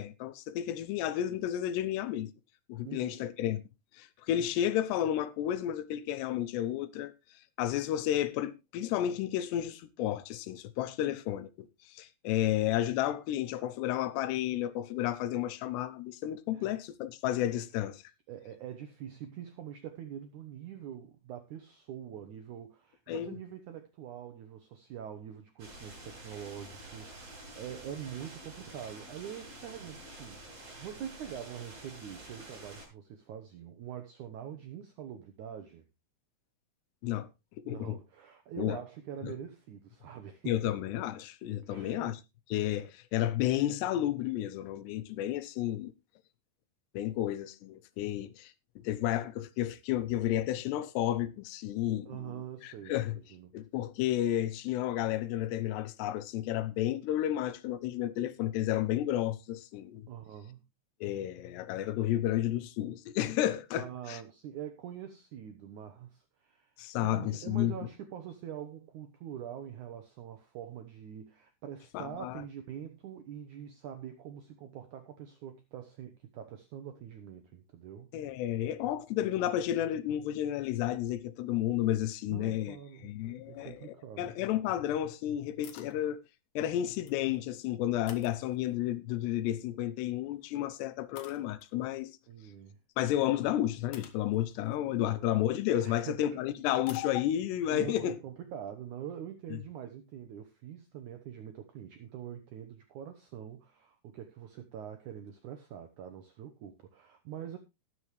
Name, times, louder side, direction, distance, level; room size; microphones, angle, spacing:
voice 1, 0.0-2.3 2.7-3.6 4.0-7.1 7.6-18.0 23.1-23.4 37.0-37.3 37.6-38.0 38.6-38.8 39.2-39.3 40.5-42.2 42.5-45.9 46.9-48.5 48.8-53.2 53.5-60.1 61.0-64.2 66.8-67.7 71.9-72.4 78.1-82.8 83.0-86.2 86.6-92.2 93.0-98.2 99.5-99.6, left 12 dB, 85° left, 2.9 m, -32 dB
voice 2, 2.8-3.3 16.5-16.7 17.5-17.6 18.3-35.8 37.6-40.6 41.7-42.1 42.8-42.9 52.0-53.5 60.1-60.6 63.7-66.7 67.0-78.1 82.3-84.4 92.3-92.8 95.0-95.3 95.7-96.4 97.7-107.6, right 9 dB, 85° right, 1.7 m, -44 dB
sound 1, 25.6-32.9, right 2 dB, 35° right, 6.2 m, -48 dB
sound 2, 85.6-86.0 86.9-87.4 88.1-89.0 90.2-90.5 91.2-91.8 93.3-93.4 93.9-96.0 96.9-97.1, left 8 dB, 65° left, 1.7 m, -53 dB
18.5 x 6.9 x 3.2 m
omnidirectional pair, 4.9 m